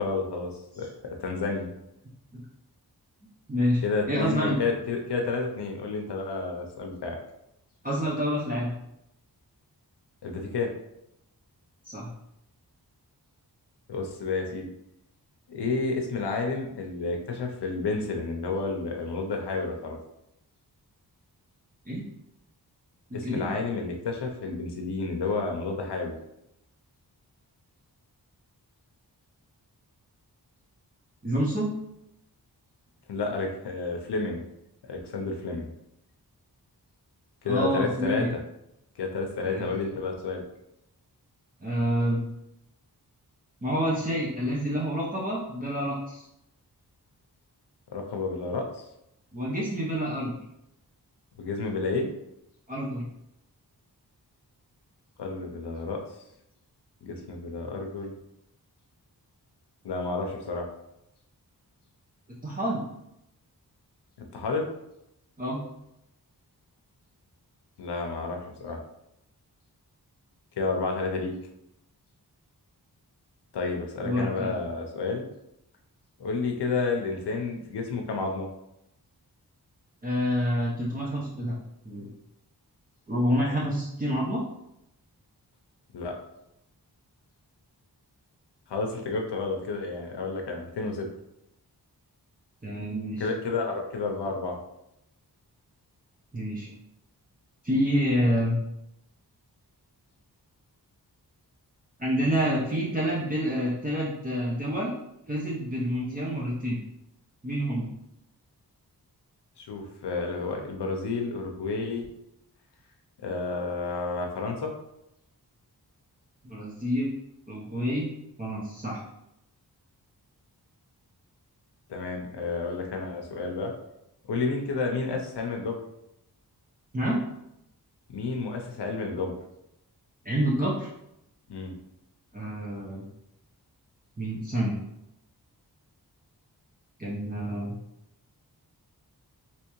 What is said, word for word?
اه خلاص، تنزانيا. ماشي، كده ايه اتنين، اصغر؟ كده كده كده تلاتة اتنين. قول لي انت بقى السؤال بتاعك. اصغر دولة في العالم؟ الفاتيكان. صح. بص بقى يا سيدي، ايه اسم العالم اللي اكتشف البنسلين اللي هو المضاد الحيوي خلاص؟ ايه؟ اسم البنسلين؟ العالم اللي اكتشف البنسلين اللي هو مضاد حيوي. جونسون. لا، آه، فليمنج. الكسندر فليمنج. كده اه تلاتة فليمنج. تلاتة. كده تلاتة تلاتة. قول لي انت بقى السؤال. آه. ما هو الشيء الذي له رقبة بلا رأس رقبة بلا رأس وجسم بلا أرجل؟ وجسم بلا ايه؟ أرجل. قلب بلا رأس، جسم بلا أرجل. لا، معرفش بصراحة. الطحال. الطحالب. اه. لا، معرفش بصراحة. كده أربعة تلاتة ليك. طيب أسألك أنا دورك يلا. بقى سؤال. قول لي كده، الإنسان في جسمه كام عظمة؟ آه تلتمية وخمسة، لا، أربعمية وحاجة وستين عظمة. لا، خلاص أنت جاوبت غلط كده، يعني أقول لك أنا ميتين وستة. آه كده ماشي. كده كده أربعة أربعة. ماشي. في آه عندنا في ثلاث بل... آه ثلاث دول فازت بالمونديال مرتين، مين هم؟ شوف، آه، اللي هو البرازيل، أوروجواي، آه، فرنسا. برازيل، أوروجواي، فرنسا، صح. تمام. آه، أقول لك أنا سؤال بقى. قول لي مين كده، مين أسس علم الجبر؟ نعم. مين مؤسس علم الجبر؟ علم الجبر. مم. آه مين ثانية؟ كان آه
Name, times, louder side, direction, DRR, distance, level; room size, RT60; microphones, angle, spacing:
voice 1, 0.0-1.7 3.8-7.2 10.2-10.7 13.9-14.7 15.5-20.0 23.1-26.2 33.1-34.5 34.9-35.7 37.4-38.4 39.0-40.4 47.9-48.9 51.4-52.1 55.2-56.0 57.0-58.2 59.8-60.7 64.3-64.7 67.8-68.8 70.6-71.3 73.5-75.3 76.2-78.5 85.9-86.2 88.7-91.1 93.2-94.6 109.6-112.1 113.2-114.7 121.9-123.7 124.3-125.8 128.1-129.3 131.5-131.7, left 3 dB, 90° left, 2 dB, 0.6 m, -30 dB
voice 2, 3.5-3.8 4.1-4.6 7.8-8.7 11.8-12.1 21.9-22.0 23.1-23.5 31.2-31.7 37.4-38.3 39.4-39.7 41.6-42.2 43.6-46.2 49.3-50.3 52.7-53.1 62.4-62.8 65.4-65.7 74.0-74.5 80.0-81.5 81.8-82.1 83.1-84.4 92.6-93.3 96.3-96.7 97.6-98.6 102.0-105.0 105.3-106.8 107.4-107.9 116.4-117.1 117.5-118.1 118.4-119.0 126.9-127.2 130.2-130.9 132.3-133.1 134.2-134.8 137.0-137.7, equal, 20° right, -5 dB, 0.7 m, -28 dB
3.4 x 2.9 x 3.0 m, 0.83 s
wide cardioid pair, 85°, 39 cm